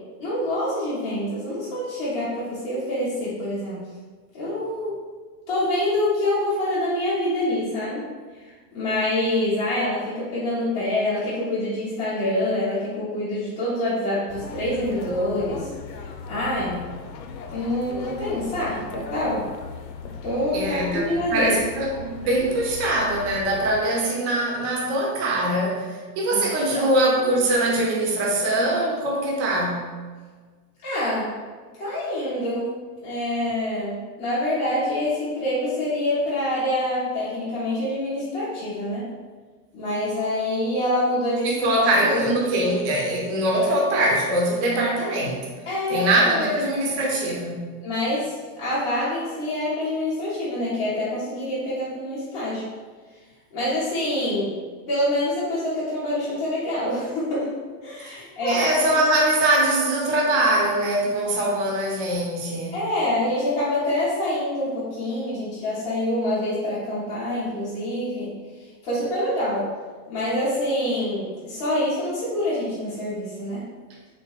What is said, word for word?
não gosto de vendas, eu não sou de chegar pra você e oferecer, por exemplo. Eu tô vendo o que eu vou fazer da minha vida ali, sabe. Mas, ah, ela fica pegando no pé, ela quer que eu cuide de Instagram, ela quer que eu cuide de todos os WhatsApp dos três vendedores. Ai, hum, não tenho saco pra tal. Tô É, tá parece que tá bem puxado, né, dá pra ver, assim, na na tua cara. E você continua cursando administração, como que tá? Ah, tá indo. Eh, na verdade, esse emprego seria pra área tecnicamente administrativa, né. Mas aí ela mudou de. Te colocaram no quê? Eh, em outra parte, outro departamento. Tem É, nada a ver com administrativo. mas a vaga em si é para administrativa, né, que até conseguiria pegar como um estágio. Mas assim, pelo menos a pessoa que eu trabalho junto é legal. É, É, são as amizades do trabalho, né, que vão salvando a gente. é, a gente acaba até saindo um pouquinho, a gente já saiu uma vez para acampar, inclusive. Foi super legal. Mas assim, só isso não segura a gente no serviço, né?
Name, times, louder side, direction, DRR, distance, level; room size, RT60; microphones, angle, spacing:
voice 1, 0.2-3.9 4.3-5.0 5.5-8.1 8.3-15.7 16.3-16.8 17.5-19.5 20.2-21.5 26.3-26.5 26.7-26.9 30.8-31.3 31.8-32.7 33.0-39.1 39.7-42.1 45.7-46.5 47.8-52.7 53.5-54.6 54.9-57.5 57.8-59.0 62.7-68.3 68.8-69.7 70.1-73.7, left 1 dB, 10° left, -11 dB, 0.4 m, -26 dB
sound 1, 14.3-23.8, left 5 dB, 85° left, 0.6 m, -38 dB
voice 2, 20.5-29.9 41.4-45.5 45.9-47.7 58.0-58.1 58.4-62.8, right 1 dB, 45° right, -2 dB, 0.7 m, -22 dB
3.7 x 2.6 x 2.3 m, 1.5 s
supercardioid pair, 150°, 50 cm